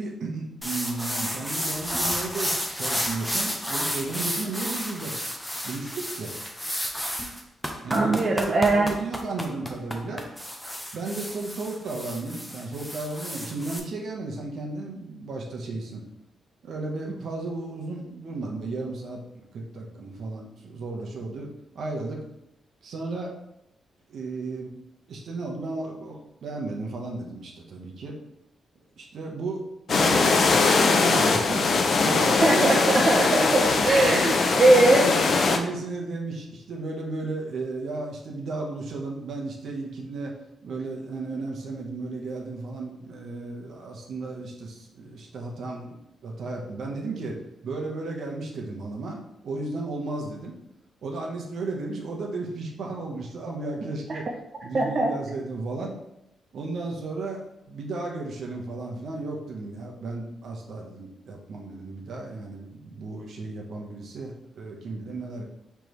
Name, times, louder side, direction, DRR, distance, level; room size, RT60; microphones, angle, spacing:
voice 1, 0.0-5.2 5.6-6.3 7.8-8.4 8.7-10.2 10.9-16.0 16.6-21.5 21.7-22.2 22.8-23.3 24.1-24.7 25.1-28.2 29.0-29.6 29.9-32.8 34.0-34.3 34.8-40.3 40.6-47.4 47.6-49.2 49.4-50.5 51.0-54.3 54.6-55.9 56.5-57.4 57.7-65.4, right 3 dB, 70° right, 0 dB, 1.0 m, -34 dB
sound 1, 0.6-13.8, equal, 5° left, 0.7 m, -32 dB
voice 2, 7.9-8.9 32.4-35.0 54.1-54.2 54.7-55.1, right 2 dB, 45° right, -1 dB, 0.6 m, -21 dB
sound 2, 29.9-35.6, left 4 dB, 60° left, 0.5 m, -21 dB
4.7 x 3.4 x 3.1 m, 0.85 s
cardioid pair, 85°, 0 cm